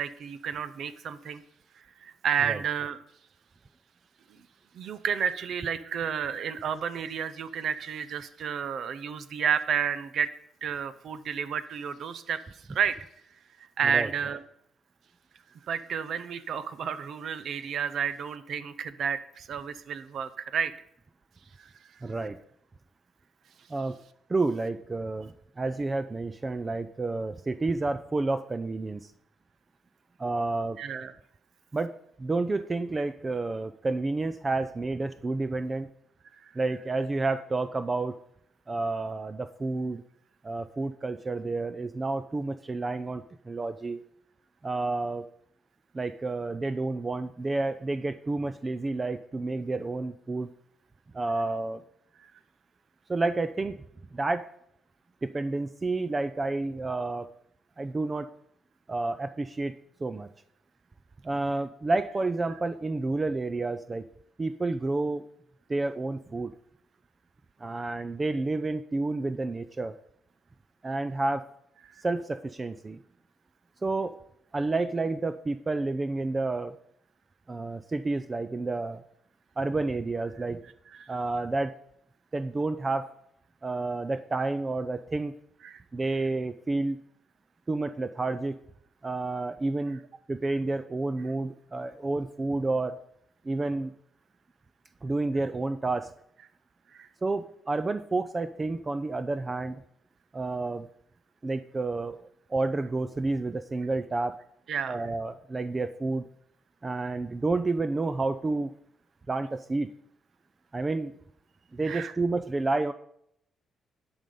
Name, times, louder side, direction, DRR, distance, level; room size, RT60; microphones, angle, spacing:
voice 1, 0.0-1.4 2.0-3.0 4.7-10.3 10.6-13.0 13.6-14.4 15.7-20.7 21.6-22.0 30.8-31.1 36.3-36.5 52.2-52.3 71.9-72.0 80.9-81.1 85.6-85.8 96.9-97.1 104.7-105.1 111.8-112.1, right 7 dB, 65° right, 14 dB, 0.8 m, -31 dB
voice 2, 22.0-22.4 23.7-24.0 24.3-29.0 30.2-30.8 31.7-35.9 36.6-38.2 38.7-40.0 40.4-44.0 44.6-45.3 45.9-50.5 51.1-51.8 53.1-53.8 54.1-54.5 55.2-57.3 57.8-58.3 58.9-59.7 60.0-60.3 61.2-64.0 64.4-65.2 65.7-66.5 67.6-70.0 70.8-71.4 72.0-73.0 73.8-74.2 74.5-76.7 77.5-79.0 79.6-80.6 81.1-81.7 82.3-83.1 83.6-85.3 85.9-87.0 87.7-88.6 89.0-90.0 90.3-93.0 93.4-93.9 95.0-96.1 97.2-99.8 100.3-100.9 101.4-104.4 104.9-106.3 106.8-108.7 109.3-109.9 110.7-111.1 111.7-112.9, right 3 dB, 25° right, 12 dB, 0.5 m, -30 dB
11.0 x 5.3 x 5.5 m, 0.71 s
cardioid pair, 90°, 0 cm